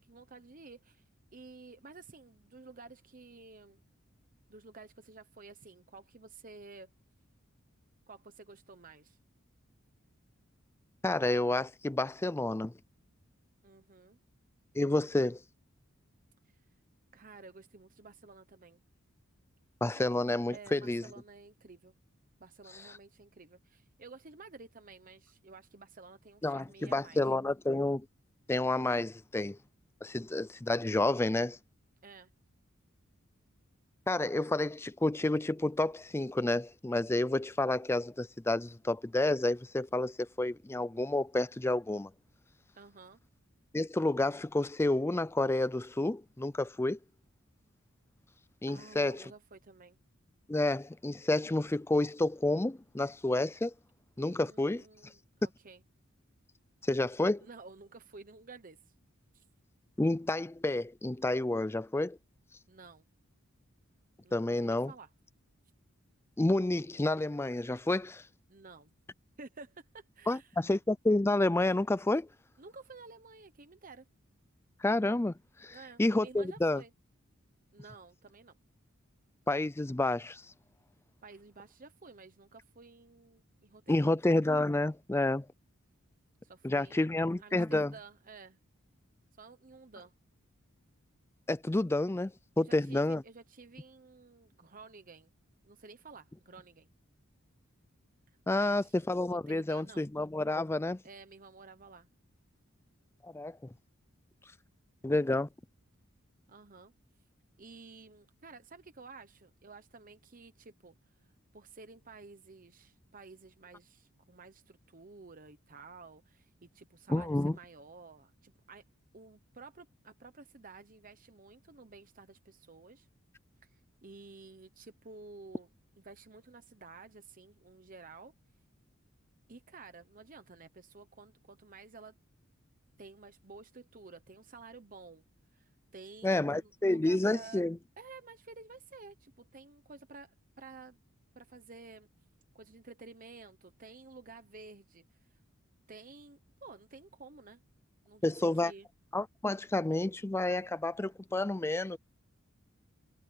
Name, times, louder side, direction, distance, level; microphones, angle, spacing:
voice 1, 0.1-1.0 1.3-3.8 4.5-6.9 8.1-9.2 13.6-14.2 17.1-18.8 20.0-20.1 20.5-21.9 22.4-27.2 32.0-32.3 42.7-43.2 48.7-50.0 54.2-55.8 57.4-58.8 59.3-59.4 62.7-63.1 64.2-65.1 68.5-68.9 69.4-70.6 72.6-74.1 75.7-76.9 77.7-78.6 81.2-84.1 86.4-88.6 89.4-90.1 92.6-95.3 95.6-96.9 98.5-99.0 99.2-100.1 101.0-102.1 106.5-106.9 107.6-110.9 111.5-118.8 119.1-123.1 123.6-125.7 126.0-128.3 129.5-132.2 133.0-135.2 135.5-137.6 138.0-141.0 141.3-142.1 142.5-145.0 145.9-147.6 148.0-148.9, right 4 dB, 40° right, 1.0 m, -52 dB
voice 2, 11.0-12.7 14.8-15.4 19.8-21.0 26.4-28.1 28.5-29.6 30.0-31.6 34.1-42.1 43.7-47.0 48.6-49.3 50.5-53.7 54.2-54.8 56.8-57.5 60.0-62.2 64.3-64.9 66.4-68.2 70.3-72.3 74.8-75.3 75.6-76.8 79.5-80.5 83.9-85.5 86.6-87.9 91.5-93.2 98.5-101.0 103.2-103.7 105.0-105.5 117.1-117.6 136.2-137.8 148.2-148.7 149.1-152.0, left 2 dB, 10° left, 0.4 m, -30 dB
head